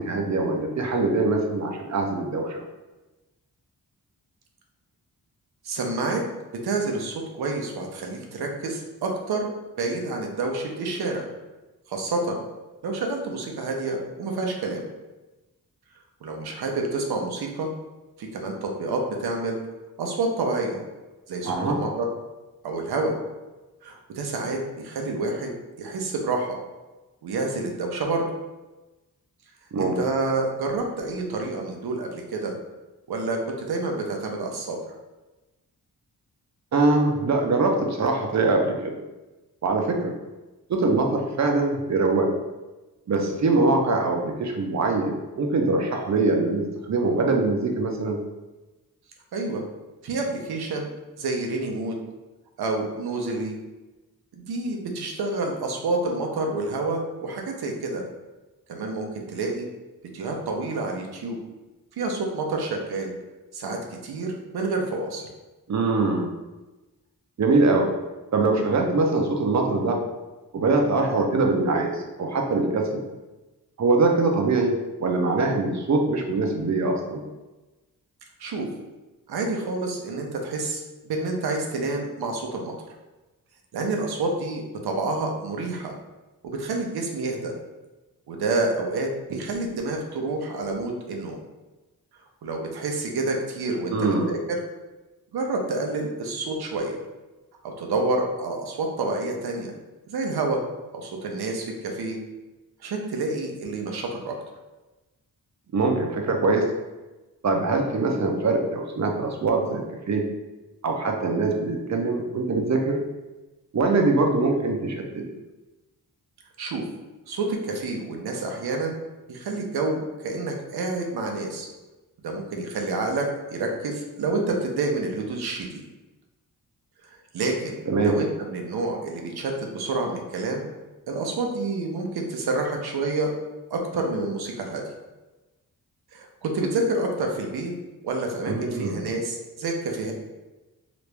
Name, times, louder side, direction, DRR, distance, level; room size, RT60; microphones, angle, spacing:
voice 1, 0.0-2.6 21.4-21.8 29.7-30.0 36.7-38.9 39.6-40.1 40.7-42.3 43.1-48.2 65.7-66.3 67.4-67.9 68.3-70.0 70.5-73.0 73.8-74.7 75.0-77.2 93.9-94.3 105.7-106.7 107.4-110.2 110.8-113.0 113.7-115.2 127.9-128.2 138.5-139.1, right 3 dB, 45° right, 2 dB, 0.6 m, -23 dB
voice 2, 5.6-6.2 6.6-9.5 9.8-11.3 11.9-12.4 12.8-14.8 16.2-17.7 18.2-19.6 20.0-20.8 21.3-22.1 22.6-23.2 23.8-25.5 25.8-26.6 27.2-28.2 29.8-32.5 33.1-34.8 49.3-49.6 50.0-50.9 51.2-52.0 52.6-53.6 54.3-58.0 58.7-59.7 60.1-61.4 61.9-63.1 63.5-65.3 78.4-78.7 79.3-82.7 83.7-85.9 86.4-87.5 88.3-91.4 92.4-94.4 95.3-97.0 97.6-99.7 100.1-100.6 100.9-102.2 102.8-104.3 116.6-116.8 117.3-119.0 119.3-121.7 122.2-125.8 127.0-127.8 128.0-130.6 131.1-133.3 133.7-134.8 136.1-137.7 138.0-140.1, right 3 dB, 80° right, 2 dB, 0.7 m, -28 dB
3.0 x 2.5 x 3.3 m, 1.1 s
wide cardioid pair, 85°, 38 cm